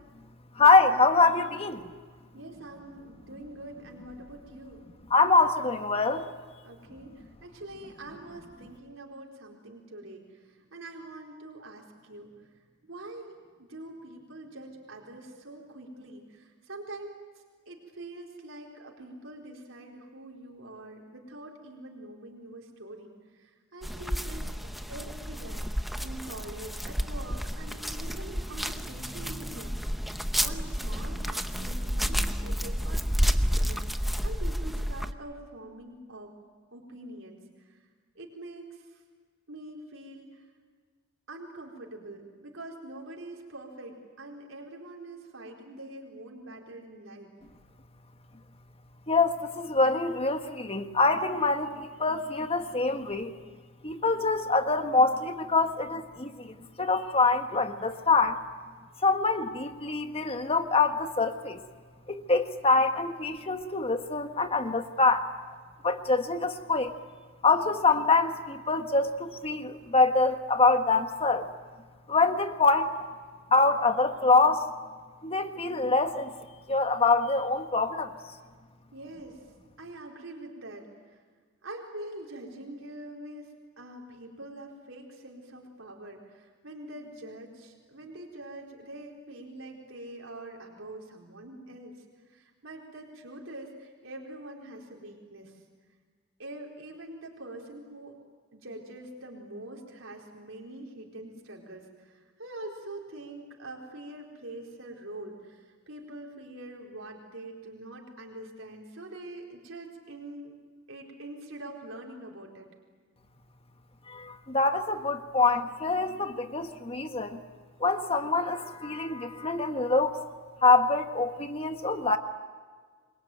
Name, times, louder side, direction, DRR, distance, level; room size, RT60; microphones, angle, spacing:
voice 1, 0.5-1.9 5.1-6.3 49.1-53.3 53.8-58.4 59.0-61.6 62.1-65.3 65.8-66.9 67.4-71.5 72.1-72.9 73.5-74.7 75.2-76.3 76.7-78.1 114.1-117.4 117.8-120.2 120.6-122.2, left 3 dB, 30° left, 7 dB, 1.5 m, -25 dB
voice 2, 2.3-4.9 6.6-30.1 30.4-36.3 36.7-37.8 38.1-39.0 39.5-40.5 41.3-47.3 78.9-79.4 79.8-81.2 81.6-92.0 92.3-95.6 96.4-98.2 98.5-110.6 110.9-112.7, right 1 dB, 85° right, -1 dB, 4.3 m, -44 dB
footsteps in grass, 23.8-35.1, equal, ahead, 0.9 m, -30 dB
28.0 x 22.5 x 9.2 m, 1.6 s
head